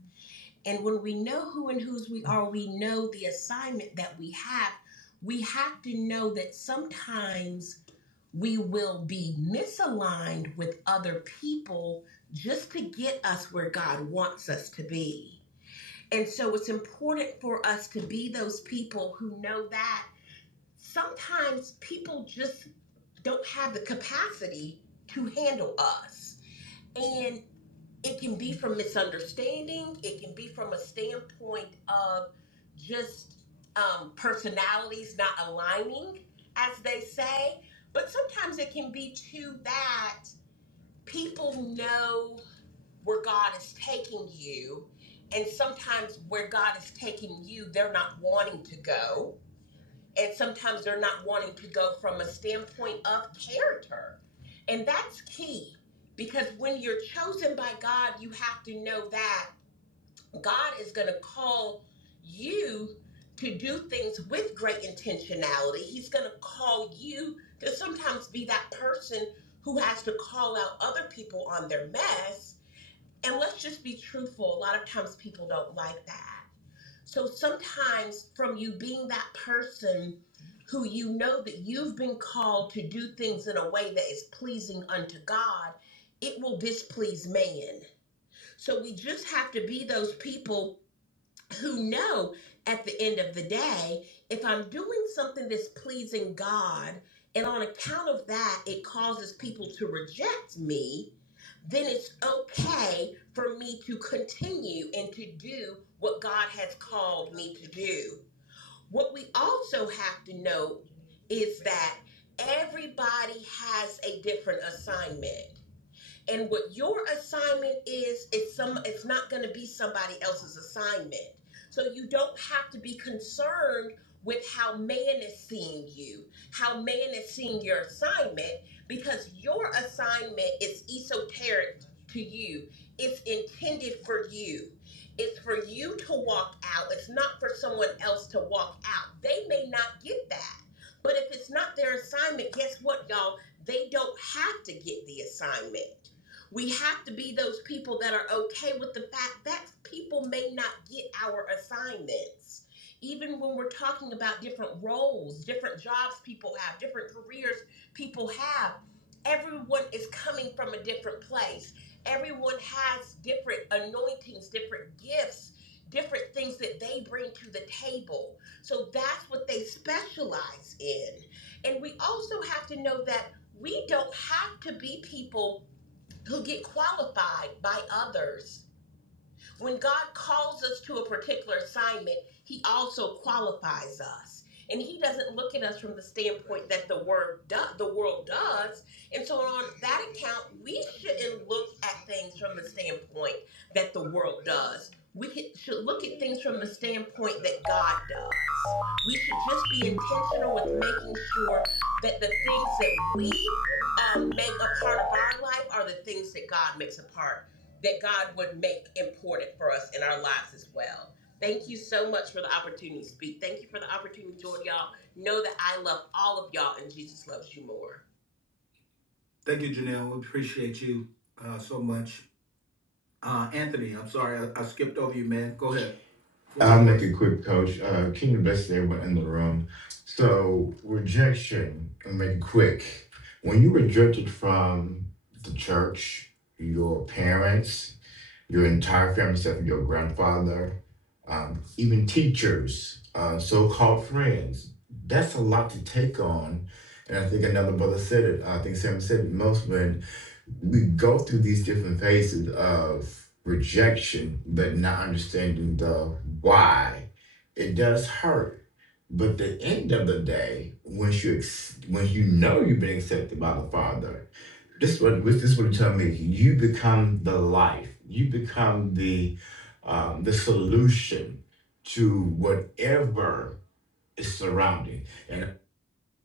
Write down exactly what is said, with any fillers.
And when we know who and whose we are, we know the assignment that we have. We have to know that sometimes we will be misaligned with other people just to get us where God wants us to be. And so it's important for us to be those people who know that sometimes people just don't have the capacity to handle us. And it can be from misunderstanding. It can be from a standpoint of just um, personalities not aligning, as they say. But sometimes it can be too that people know where God is taking you. And sometimes where God is taking you, they're not wanting to go. And sometimes they're not wanting to go from a standpoint of character. And that's key. Because when you're chosen by God, you have to know that God is going to call you to do things with great intentionality. He's going to call you to sometimes be that person who has to call out other people on their mess. And let's just be truthful. A lot of times people don't like that. So sometimes from you being that person who you know that you've been called to do things in a way that is pleasing unto God, it will displease man. So we just have to be those people who know at the end of the day, if I'm doing something that's pleasing God, and on account of that, it causes people to reject me, then it's okay for me to continue and to do what God has called me to do. What we also have to know is that everybody has a different assignment. And what your assignment is, is some, it's not going to be somebody else's assignment. So you don't have to be concerned with how man is seeing you, how man is seeing your assignment, because your assignment is esoteric to you. It's intended for you. It's for you to walk out. It's not for someone else to walk out. They may not get that. But if it's not their assignment, guess what, y'all? They don't have to get the assignment. We have to be those people that are okay with the fact that people may not get our assignments. Even when we're talking about different roles, different jobs people have, different careers people have, everyone is coming from a different place. Everyone has different anointings, different gifts, different things that they bring to the table. So that's what they specialize in. And we also have to know that we don't have to be people who get qualified by others. When God calls us to a particular assignment, he also qualifies us. And he doesn't look at us from the standpoint that the word do, the world does. And so on that account, we shouldn't look at things from the standpoint that the world does. We should look at things from the standpoint that God does. We should just be intentional with making sure that the things that we um, make a part of our life are the things that God makes a part, that God would make important for us in our lives as well. Thank you so much for the opportunity to speak. Thank you for the opportunity to join y'all. Know that I love all of y'all and Jesus loves you more. Thank you, Janelle. We appreciate you uh, so much. Uh, Anthony, I'm sorry, I, I skipped over you, man. Go ahead. I'll make it quick, Coach. Uh, Kingdom bless everyone in the room. So, rejection, I'll make it quick. When you're rejected from the church, your parents, your entire family, except for your grandfather, um, even teachers, uh, so-called friends, that's a lot to take on. And I think another brother said it, I think Sam said it most, when we go through these different phases of rejection, but not understanding the why, it does hurt. But the end of the day, once you ex- when you know you've been accepted by the Father, this is what this is what you tell me. You become the life. You become the um, the solution to whatever is surrounding. And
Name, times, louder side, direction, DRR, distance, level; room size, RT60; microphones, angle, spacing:
voice 1, 0.2-7.7 8.3-11.9 12.3-15.4 15.7-20.4 20.8-22.6 23.2-24.7 25.1-27.7 28.0-32.2 32.8-33.2 33.7-36.2 36.6-40.1 41.1-42.5 43.0-49.3 50.2-54.1 54.4-55.8 56.2-59.4 60.3-61.7 62.2-62.9 63.4-67.3 67.6-69.3 69.6-72.9 73.2-76.4 76.8-80.1 80.4-87.9 88.3-90.7 91.5-97.0 97.3-101.0 101.4-103.1 103.3-108.2 108.5-111.9 112.4-115.5 115.9-123.9 124.2-131.7 132.1-143.3 143.7-145.9 146.3-149.6 149.9-158.7 159.2-173.2 173.5-175.5 176.1-178.6 179.4-182.2 182.5-194.9 195.1-207.4 207.8-211.1 211.4-218.0, left 2 dB, 45° left, 7 dB, 1.2 m, -32 dB
sound 1, 197.6-205.3, left 1 dB, ahead, 0.3 m, -29 dB
voice 2, 219.5-221.1 221.4-222.2 223.2-226.0 226.5-227.0, right 1 dB, 80° right, -1 dB, 3.9 m, -31 dB
voice 3, 226.6-235.0 235.4-236.2 236.6-240.7 241.3-244.6 244.9-253.2 253.5-257.0 257.6-258.5 259.1-271.4 271.8-273.5 274.2-275.4, right 1 dB, 30° right, -3 dB, 3.8 m, -24 dB
11.5 x 4.9 x 2.9 m, 0.29 s
head